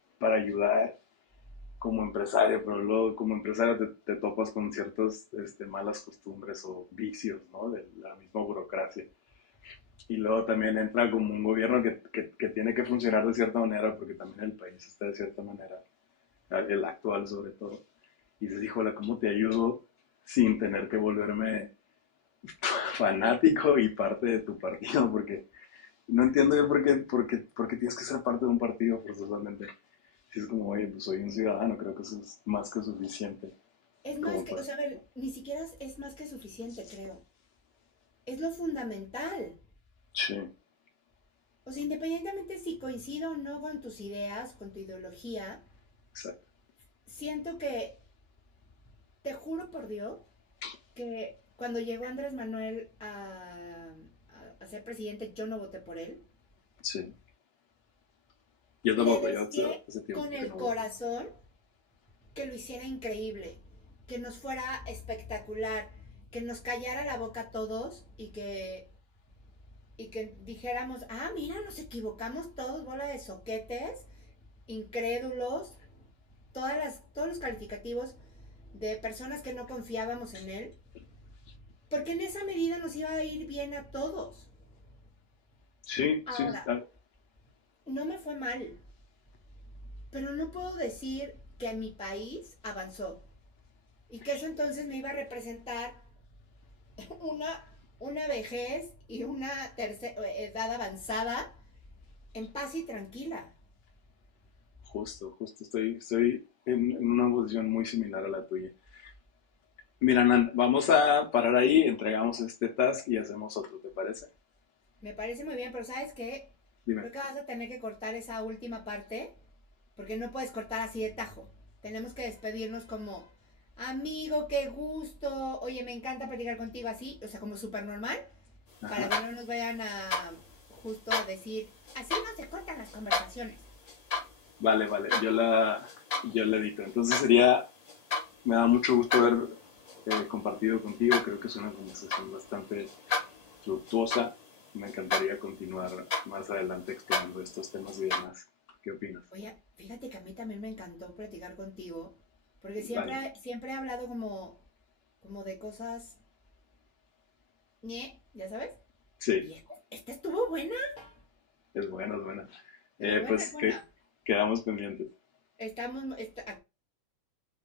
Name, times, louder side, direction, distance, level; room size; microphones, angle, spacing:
voice 1, 0.2-0.9 1.8-8.9 9.6-9.7 10.1-15.8 16.5-17.8 18.4-19.8 20.3-21.7 22.4-25.4 26.1-29.7 30.3-33.5 34.2-34.4 40.1-40.5 46.1-46.3 50.6-50.8 56.8-57.1 58.8-59.7 60.1-60.7 85.9-86.8 104.9-106.4 106.7-108.7 109.0-109.1 110.0-114.2 116.9-117.1 128.8-129.1 134.6-135.9 136.2-137.7 138.4-139.6 140.1-142.9 143.7-144.3 144.7-148.4 148.9-149.2 152.9-153.2 159.2-159.5 161.7-162.6 163.0-163.8 164.3-165.1, left 8 dB, 75° left, 1.2 m, -29 dB
voice 2, 34.0-37.2 38.3-39.6 41.7-45.6 47.1-48.0 49.2-50.2 51.0-56.2 59.0-59.8 60.1-61.4 62.3-63.6 64.1-68.8 70.0-74.3 74.7-76.0 76.5-80.7 81.1-81.2 81.5-81.6 81.9-85.0 86.3-86.7 87.9-88.8 90.1-93.2 94.1-96.0 97.0-101.7 102.3-103.5 115.0-116.5 117.0-119.3 120.0-121.5 121.8-123.3 123.8-128.3 128.9-130.4 130.7-133.6 149.3-152.1 152.6-154.6 155.2-156.1 157.8-158.8 159.4-159.6 159.9-161.2 163.0-163.8 165.6-166.6, left 1 dB, 10° left, 0.4 m, -37 dB
sound 1, 128.9-129.5 129.9-130.3 130.9-131.3 131.9-132.3 132.9-133.3 133.9-134.3 134.7-135.3 135.8-136.3 136.6-137.3 137.9-138.3 138.8-144.6 144.9-145.5 145.9-148.2, left 4 dB, 55° left, 1.4 m, -33 dB
3.2 x 2.3 x 3.6 m
omnidirectional pair, 2.1 m